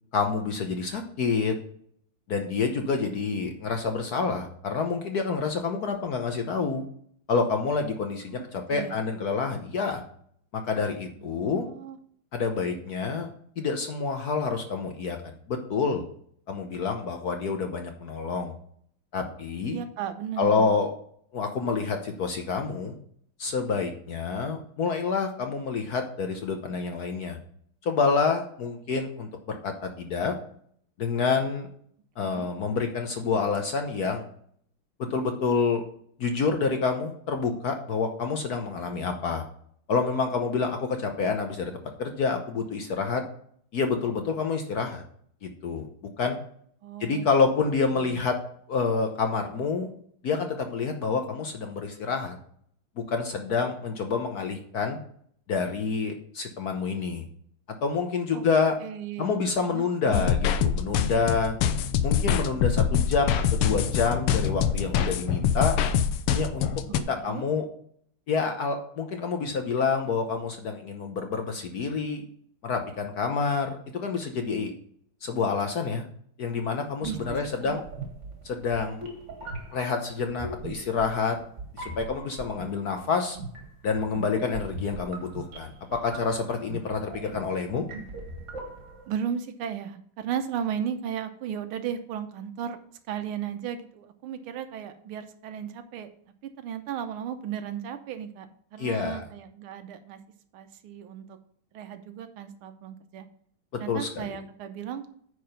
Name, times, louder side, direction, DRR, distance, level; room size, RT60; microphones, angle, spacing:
voice 1, 0.1-1.5 2.3-6.8 7.3-10.0 10.5-11.6 12.3-13.3 13.6-15.2 15.5-16.0 16.5-18.5 19.1-19.8 20.4-20.9 21.3-22.9 23.4-27.4 27.8-30.4 31.0-31.7 32.2-34.2 35.1-35.8 36.2-39.4 39.9-41.7 42.0-43.2 43.7-45.0 45.4-45.9 46.2-46.4 47.0-48.4 48.7-49.9 50.2-52.4 53.0-55.0 55.5-57.2 57.8-58.7 59.2-61.6 62.0-65.7 66.3-67.6 68.3-72.2 72.6-74.7 75.2-76.0 76.4-77.8 78.4-79.1 79.7-81.4 81.7-83.4 83.8-87.8 98.8-99.2 103.9-104.3, left 5 dB, 60° left, 5 dB, 1.1 m, -28 dB
voice 2, 8.4-8.9 11.2-12.0 19.7-20.7 32.2-32.5 46.8-47.3 47.9-48.2 58.3-58.5 58.8-60.3 67.1-67.4 77.0-77.2 77.6-77.8 89.1-92.8 93.1-96.1 96.4-100.2 100.5-101.4 101.7-103.3 103.8-105.1, right 8 dB, 75° right, 9 dB, 1.6 m, -35 dB
sound 1, 60.1-67.0, left 8 dB, 90° left, 1.6 m, -24 dB
sound 2, 77.0-89.1, right 2 dB, 35° right, 1.9 m, -40 dB
9.5 x 4.8 x 5.7 m, 0.62 s
omnidirectional pair, 2.4 m